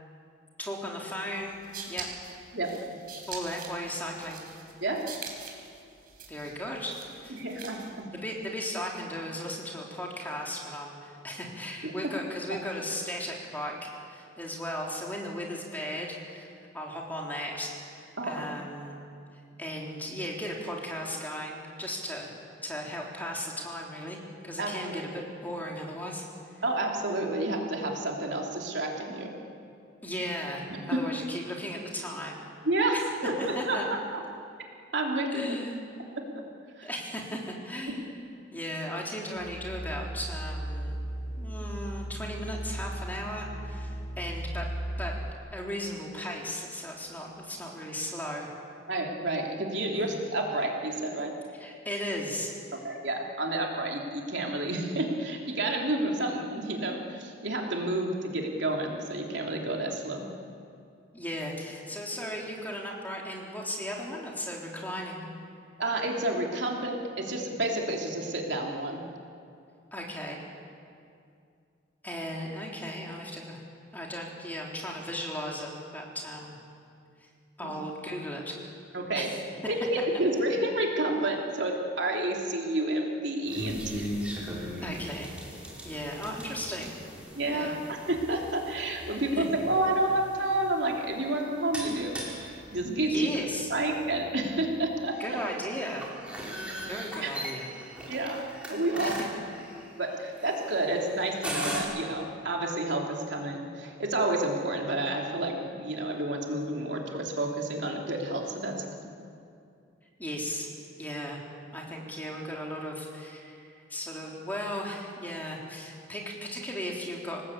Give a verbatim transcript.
talk on the phone. Yeah. Yeah. All that while you're cycling. Yeah. Very good. Yeah. The, be- the best I can do is listen to a podcast when I'm. we've got because we've got a static bike as well. So when the weather's bad, I'll hop on that, oh. um, and yeah, get a podcast going just to to help pass the time really, because it can get a bit boring otherwise. Oh, absolutely. You have to have something else distracting you. Yeah. Otherwise, you keep looking at the time. Yeah. I'm with you. Yeah, I tend to only do about um, twenty minutes, half an hour, and but but a reasonable pace, so it's not it's not really slow. Right, right. Because you, you're upright, you said, right? It is. Okay, yeah, on the upright, you, you can't really. You gotta move or something, you know. You have to move to get it going, so you can't really go that slow. Yeah. So sorry, you've got an upright, and what's the other one? It's a reclining. Uh, it's a recumbent. It's just basically it's just a sit down one. Okay. And okay, I have to. I don't. Yeah, I'm trying to visualize it, but um, I'll Google it. Okay. It's recumbent, so it's R A C U M B E N T. Okay. Yeah. Oh, interesting. Yeah. When people say, "Oh, I don't have time," I'm like, "If you work from home, you do. Just get yes. you bike it." Good idea. Very good idea. Yeah. We all. But that's good. It's nice to know, you know, obviously help is coming. It's always important, but I feel like, you know, everyone's moving more towards focusing on good health, so that's good. Yes. Yeah. I think, yeah, we've got a lot of sort of, well, yeah, particularly if you've got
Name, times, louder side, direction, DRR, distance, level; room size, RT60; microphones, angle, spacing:
voice 1, 0.6-1.6 1.9-2.1 3.3-4.4 6.3-7.4 8.1-19.0 19.6-22.3 22.6-26.3 26.5-26.6 30.0-32.5 32.9-33.0 33.4-33.8 35.3-35.8 36.8-38.2 38.5-41.0 41.4-44.7 45.0-45.1 45.5-48.5 49.9-50.2 51.6-52.5 61.1-65.2 69.9-70.4 72.0-73.6 73.9-76.6 77.6-78.6 79.1-79.4 84.8-85.4 85.8-87.0 87.4-87.8 89.4-89.5 93.0-93.7 95.2-96.1 96.9-97.7 98.9-99.3 110.2-110.7 111.0-111.4 111.7-117.4, equal, 10° left, -2 dB, 3.6 m, -36 dB
sound 1, 1.4-8.0, right 6 dB, 50° right, 4.3 m, -43 dB
voice 2, 2.5-3.0 4.8-5.1 7.3-8.1 11.8-11.9 18.2-18.5 24.6-25.0 26.6-29.3 30.9-31.0 32.6-33.0 33.2-33.3 33.6-34.0 34.9-35.5 36.1-36.4 36.8-36.9 48.9-51.4 52.8-60.3 65.8-69.0 77.6-77.7 78.9-79.4 79.7-84.1 87.3-93.4 93.7-95.4 97.2-97.3 98.1-99.1 100.0-108.9, right 1 dB, 65° right, 0 dB, 3.2 m, -30 dB
sound 2, 39.4-45.3, right 1 dB, 40° left, 1.5 m, -36 dB
sound 3, 83.4-101.8, equal, 5° right, 5.1 m, -40 dB
28.0 x 19.0 x 8.7 m, 2.4 s
head